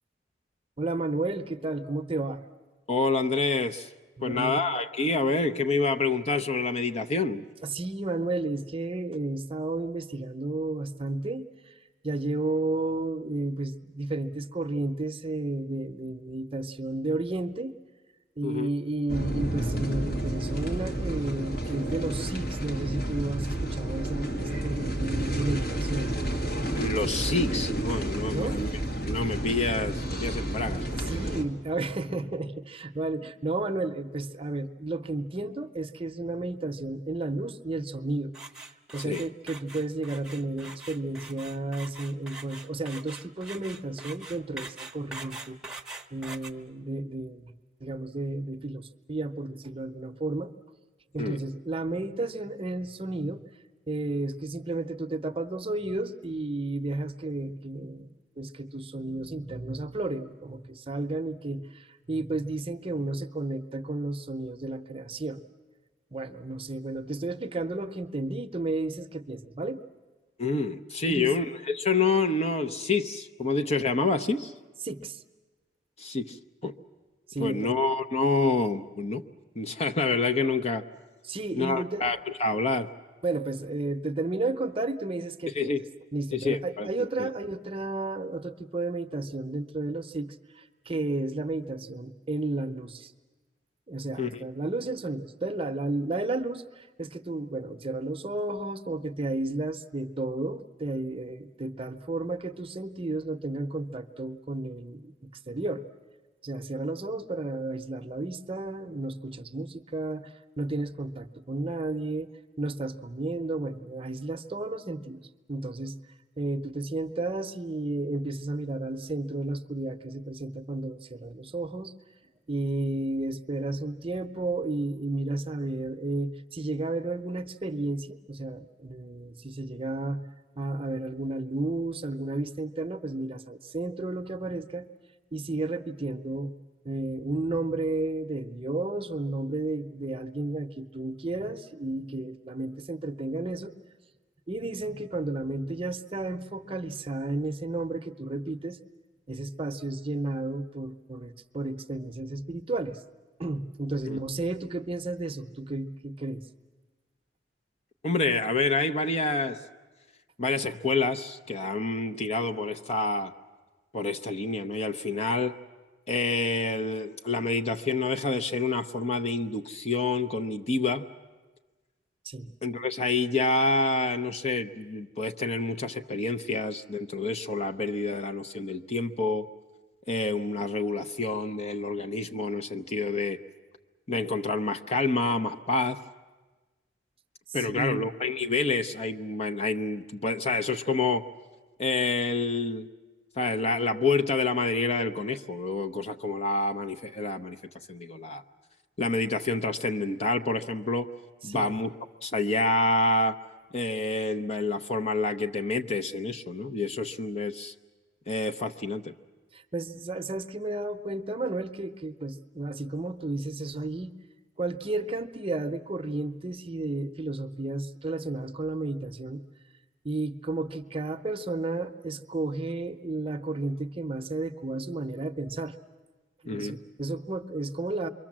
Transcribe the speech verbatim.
Hola Manuel, ¿qué tal? ¿Cómo te va? Hola Andrés, pues nada, Bien. aquí a ver, ¿qué me iba a preguntar sobre la meditación? Sí, Manuel, es que he estado investigando bastante. Ya llevo eh, pues diferentes corrientes eh, de, de meditación de Oriente Ujú. y, y- y, pues me interesó una que, que es de los Sikhs. No sé si tú has escuchado esa, esa corriente de meditación, Los Sikhs, no, no, me, ¿no? no, me pillas, me pillas en bragas. Sí, a ver, vale. No, Manuel, eh, pues a ver, lo que entiendo es que es una meditación en la luz y el sonido. O sea Sí. que, que tú puedes llegar a tener experiencias en, en cuanto, o sea, hay dos tipos de meditación dentro de esa corriente eh, de, de, digamos, de, de filosofía, por decirlo de alguna forma. Mm. Entonces, la meditación en el sonido eh, es que simplemente tú te tapas los oídos y dejas que, que, pues, que tus sonidos internos afloren, como que salgan y que, y pues dicen que uno se conecta con los sonidos de la creación. Bueno, no sé, bueno, te estoy explicando lo que entendí y tú me dices qué piensas, ¿vale? Mm, sí, yo, Listo. eso no, no, Sikhs, como he dicho, ¿se llamaba Sikhs? Six. Sikhs. Pues, Sí, pues no, entonces. no, pues no. O sea, la verdad que nunca, Sí, no y te- he escuchado hablar. bueno, pues eh, te termino de contar y tú me dices qué Sí, sí, piensas. sí, Listo. sí, sí, Bueno, me hay, hay parece otra, hay bien. otra, otro tipo de meditación dentro de los Sikhs que es la meditación en la luz. O sea, está Mm, la luz y el sonido. Entonces, la, la, la de la luz es que tú, bueno, cierras los ojos, como que te aíslas de todo, te ai- eh, de tal forma que tus sentidos no tengan contacto con el exterior. O sea, cierra los ojos para aislar la vista, no escuchas música, no tienes contacto con nadie, no estás comiendo, bueno, aíslas todos los sentidos. Entonces, eh, tú te sientas y empiezas a mirar al centro de la oscuridad que se presenta cuando cierras los ojos y esperas un tiempo y, y miras a ver eh, si llega a haber alguna experiencia, o sea, eh, si se llega a, a ver alguna luz, alguna vista interna, pues miras al centro de lo que aparezca y sigues repitiendo eh, un nombre de Dios o un nombre de, de alguien a quien tú quieras y que la mente se entretenga en eso. Y dicen que cuando la mente ya está enfocalizada en ese nombre que tú repites, ese espacio es llenado por, por, ex- por experiencias espirituales. Entonces, mm. no sé, ¿tú qué piensas de eso? ¿Tú qué, qué crees? Hombre, a ver, hay varias, varias escuelas que han tirado por esta, por esta línea, ¿no? Y al final eh, la meditación no deja de ser una forma de inducción cognitiva. Sí, Entonces ahí ya, no sé, puedes tener muchas experiencias dentro de eso, la pérdida de la noción del tiempo, eh, una regulación del organismo en el sentido de, de encontrar más calma, más paz. Pero claro, luego sí, hay niveles, hay, hay- pues, o sea, eso es como el, ¿sabes? La, la puerta de la madriguera del conejo. Luego cosas como la, manife- la manifestación, digo, la, la meditación trascendental, por ejemplo, va sí. mucho más allá eh, en la forma en la que te metes en eso, ¿no? Y eso es, un- es eh, fascinante. Pues, sa- ¿sabes qué me he dado cuenta, Manuel? Que, que, pues, así como tú dices eso ahí, cualquier cantidad de corrientes y de filosofías relacionadas con la meditación, y como que cada persona escoge la corriente que más se adecua a su manera de pensar. Eso, Ujú. eso como, es como la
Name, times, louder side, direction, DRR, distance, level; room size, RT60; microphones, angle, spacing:
voice 1, 0.8-2.4 4.2-4.5 7.6-11.8 12.0-17.7 18.4-26.1 28.3-28.6 31.0-38.3 38.9-45.6 46.1-47.5 47.8-50.5 51.1-53.4 53.9-58.1 58.4-65.4 66.1-69.8 71.0-71.4 74.8-75.2 77.3-77.8 81.3-82.0 83.2-85.7 86.1-93.1 93.9-105.8 106.4-112.3 112.6-116.0 116.4-121.9 122.5-130.2 130.6-134.9 135.3-136.5 136.8-143.7 144.5-148.8 149.3-153.0 153.4-156.4 172.2-172.5 187.5-188.1 201.4-201.8 209.5-214.2 214.6-219.4 220.0-225.7 226.4-228.1, right 2 dB, 30° right, 7 dB, 0.8 m, -32 dB
voice 2, 2.9-3.9 4.2-7.5 18.4-18.7 26.7-31.3 39.0-39.2 51.2-51.4 70.4-74.5 76.0-76.8 77.4-79.2 79.5-80.8 81.5-82.9 85.6-85.8 86.3-86.9 87.2-87.3 94.2-94.4 154.1-154.2 158.0-159.6 160.4-163.3 163.9-165.6 166.1-171.1 172.6-179.5 180.1-183.4 184.1-186.0 187.5-191.3 191.8-192.9 193.4-197.6 197.9-198.4 199.0-201.1 201.4-201.9 202.2-203.3 203.7-207.7 208.3-209.1 226.5-226.8, left 3 dB, 40° left, 7 dB, 0.8 m, -28 dB
sound 1, 19.1-31.4, right 1 dB, 60° left, 2.2 m, -30 dB
sound 2, 38.3-46.5, right 3 dB, 5° right, 1.0 m, -43 dB
27.5 x 23.5 x 7.5 m, 1.3 s
head